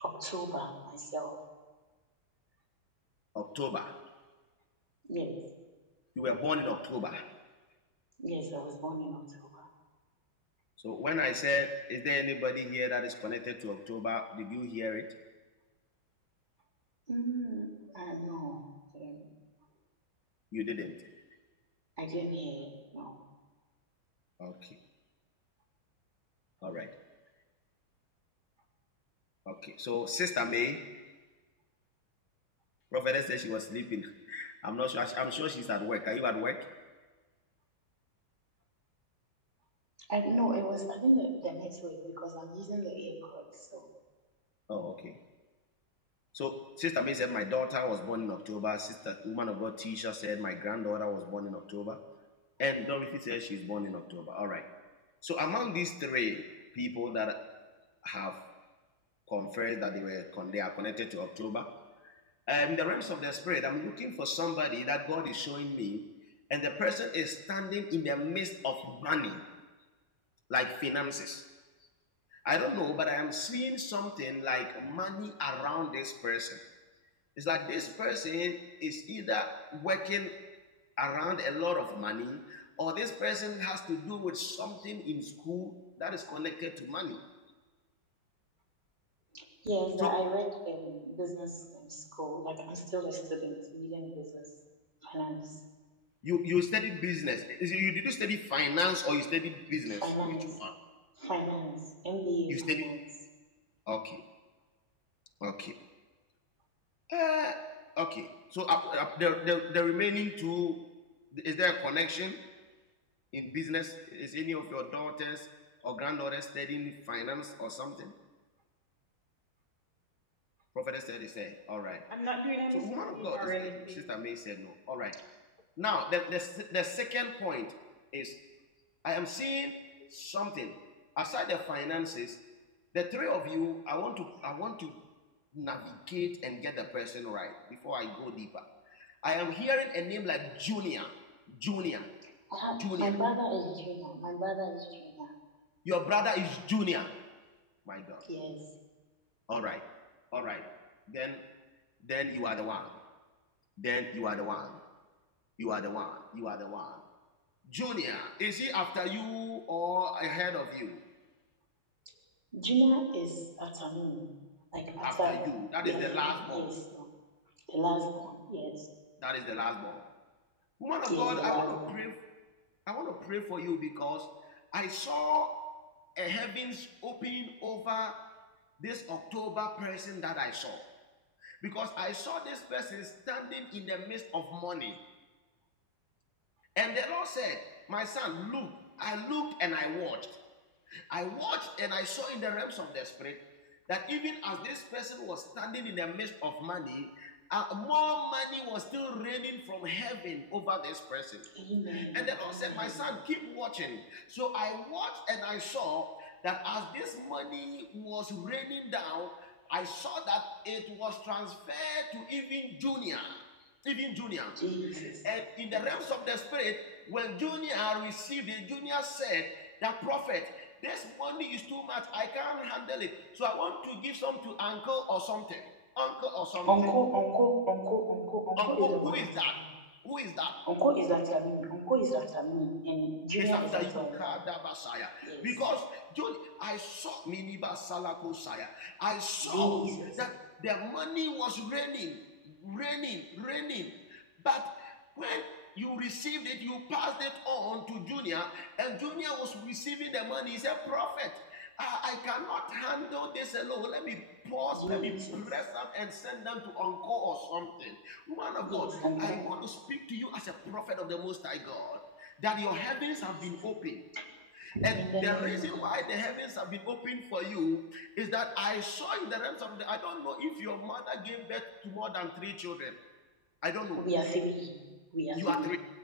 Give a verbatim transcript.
October myself. October? Yes. You were born in October? Yes, I was born in October. So when I said, is there anybody here that is connected to October, did you hear it? Mm, uh, no. You didn't? I didn't hear it, no. Okay. All right. Okay, so Sister May, Prophetess said she was sleeping. I'm not sure. I'm sure she's at work. Are you at work? I don't know. It was, I think, the, the network because I'm using the AirPods. So. Oh, okay. So Sister May said my daughter was born in October. Sister Woman of God Tisha said my granddaughter was born in October, and Dorothy said she's born in October. All right. So among these three people that have confessed that they were they are connected to October, um, in the realms of the spirit, I'm looking for somebody that God is showing me, and the person is standing in the midst of money, like finances. I don't know, but I am seeing something like money around this person. It's like this person is either working around a lot of money, or this person has to do with something in school that is connected to money. Yes, so, I read in business in school. Like I'm still a student, reading business, finance. You you studied business. You did you study finance or you studied business? Finance. Which one? Finance. M B A. You studied. Finance. Okay. Okay. Uh, okay. So uh, uh, the, the the remaining two, is there a connection in business? Is any of your daughters or granddaughters studying finance or something? Prophetess said, they said, all right. I'm not doing anything. So, woman of God, Sister May said no. All right. Now, the, the, the second point is, I am seeing something. Aside the finances, the three of you, I want to, I want to navigate and get the person right before I go deeper. I am hearing a name like Junior. Junior. Uh, Junior. My brother is Junior. My brother is Junior. Your brother is Junior. My God. Yes. All right. All right. Then, then you are the one. Then you are the one. You are the one. You are the one. Junior, is he after you or ahead of you? Junior is after me. Like after, after you. That is yes, the last born. Yes. The last born, yes. That is the last born. Woman of yes, God, I want to pray. I want to pray for you because I saw a heavens opening over this October person that I saw. Because I saw this person standing in the midst of money. And the Lord said, my son, look. I looked and I watched. I watched and I saw in the realms of the spirit that even as this person was standing in the midst of money, uh, more money was still raining from heaven over this person. Amen. And the Lord said, my son, keep watching. So I watched and I saw that as this money was raining down, I saw that it was transferred to even Junior. Even Junior. Jesus. And in the realms of the spirit, when Junior received it, Junior said, that prophet, this money is too much. I can't handle it. So I want to give some to uncle or something. Uncle or something. Uncle, uncle, uncle, uncle, uncle. Uncle, who is that? Who is that? Uncle is after me. Uncle is after me. And Junior is after you. Yes. Because Junior, I saw Miniba Salako Saya. I saw Jesus. That the money was raining, raining, raining. But when you received it, you passed it on to Junior, and Junior was receiving the money. He said, prophet, I, I cannot handle this alone. Let me pause, let me press up and send them to Uncle or something. Woman of God, I want to speak to you as a prophet of the Most High God, that your heavens have been opened. And the reason why the heavens have been opened for you is that I saw in the realms of the, I don't know if your mother gave birth to more than three children. I don't know. We are three. We are you three. are three.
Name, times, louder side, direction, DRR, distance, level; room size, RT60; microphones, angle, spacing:
voice 1, 0.0-1.4 5.1-5.4 8.2-9.7 17.1-17.7 17.9-18.6 18.9-19.3 22.0-23.2 40.1-43.4 43.7-43.8 89.3-94.5 95.0-95.5 99.9-100.5 101.2-102.9 142.5-145.3 148.2-148.6 162.5-164.3 164.7-165.4 165.8-167.1 167.7-168.9 171.1-171.9 201.6-202.9 214.6-215.2 215.7-215.8 226.7-229.2 230.7-234.4 235.2-235.5 239.4-240.1 254.7-255.4 258.6-259.5 263.2-263.3 264.2-264.3 264.7-265.9 273.9-274.8 275.1-275.7, right 1 dB, 20° right, 0 dB, 3.9 m, -33 dB
voice 2, 3.4-4.0 6.2-7.3 10.8-15.1 20.5-21.0 24.4-24.8 26.6-26.9 29.5-31.1 32.9-36.7 44.7-45.2 46.3-52.0 52.6-54.7 55.2-56.5 56.7-57.4 58.0-58.5 59.3-61.7 62.0-62.2 62.5-66.0 66.5-69.4 70.5-71.5 72.3-76.6 77.4-80.4 81.0-87.2 90.0-90.2 96.2-100.7 102.5-102.8 103.9-104.2 105.4-105.8 107.1-107.7 108.0-110.8 111.3-112.4 113.3-115.5 115.8-118.1 120.8-122.1 122.7-123.7 124.1-125.2 125.8-127.7 128.1-128.4 129.0-130.8 131.2-132.4 132.9-135.0 135.5-137.6 137.8-141.2 141.5-142.1 142.8-143.2 145.9-147.2 147.9-148.2 149.5-149.9 150.3-150.7 151.1-151.4 152.0-153.0 153.8-154.8 155.6-157.0 157.7-161.0 165.0-166.8 169.2-170.1 170.8-172.2 172.9-175.6 176.2-178.2 178.8-180.8 181.4-185.0 186.8-190.4 190.9-193.4 193.9-201.4 201.9-213.5 213.8-214.6 214.9-225.7 226.0-226.7 228.6-229.7 230.0-230.6 233.4-239.8 240.2-245.5 245.8-264.0 264.5-273.0 273.6-274.0 275.4-275.8, left 4 dB, 65° left, 6 dB, 2.2 m, -35 dB
voice 3, 122.1-124.2, right 1 dB, 25° left, 1 dB, 2.3 m, -35 dB
27.0 x 20.5 x 8.4 m, 1.3 s
omnidirectional pair, 2.2 m